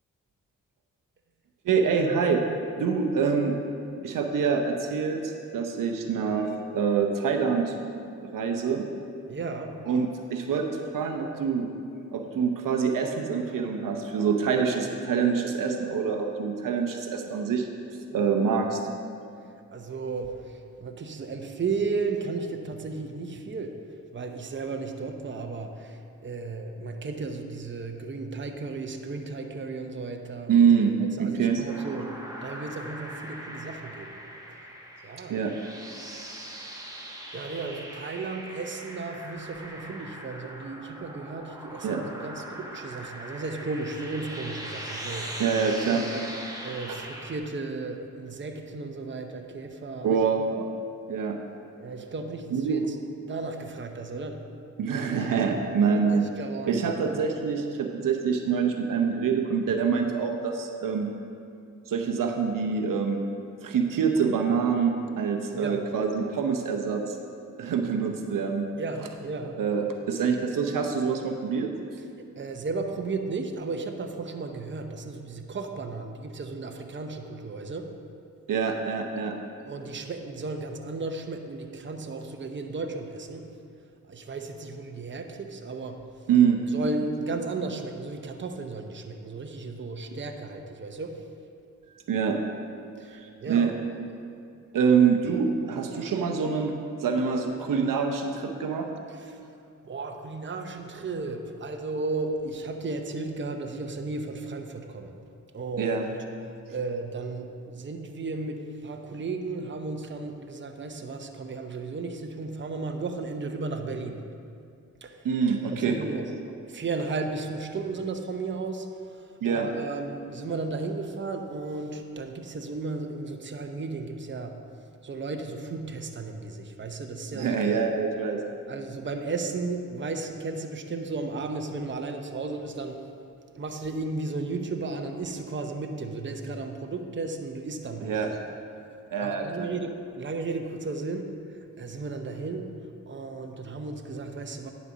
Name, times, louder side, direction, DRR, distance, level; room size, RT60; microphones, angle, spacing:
voice 1, 1.6-2.4 2.8-3.5 4.0-5.2 5.5-7.7 8.2-8.9 9.9-10.7 10.9-11.7 12.1-17.7 18.1-18.8 30.5-31.6 35.3-35.5 41.8-42.0 45.4-46.0 46.9-47.0 50.0-50.7 51.1-51.4 52.5-52.8 54.8-56.3 56.7-61.1 61.9-63.2 63.6-67.2 67.6-68.7 69.6-71.7 78.5-79.4 86.3-86.6 92.1-92.4 93.1-93.7 94.7-96.7 97.0-98.9 105.8-106.0 106.5-106.6 115.2-116.0 119.4-119.7 127.3-128.4 138.0-138.3 139.1-139.7, right 6 dB, 75° right, 4 dB, 0.8 m, -25 dB
voice 2, 9.3-9.8 18.1-18.2 18.5-18.6 19.7-23.8 24.1-30.5 31.0-32.1 32.4-34.2 35.0-35.4 37.3-45.3 45.9-46.1 46.6-50.2 51.8-53.0 53.2-54.4 56.1-56.8 65.5-65.9 68.8-69.6 72.4-77.9 79.7-83.5 84.1-86.3 86.7-91.2 93.0-93.7 99.2-99.4 99.8-105.1 105.5-106.2 106.7-114.2 115.0-115.3 115.7-116.3 116.7-124.6 125.0-127.5 128.7-133.0 133.5-138.1 139.2-142.7 143.1-144.7, right 3 dB, 35° right, 5 dB, 0.8 m, -34 dB
sound 1, 31.7-47.4, right 1 dB, 10° right, 1.4 m, -41 dB
9.7 x 4.1 x 6.1 m, 2.4 s
cardioid pair, 55°, 33 cm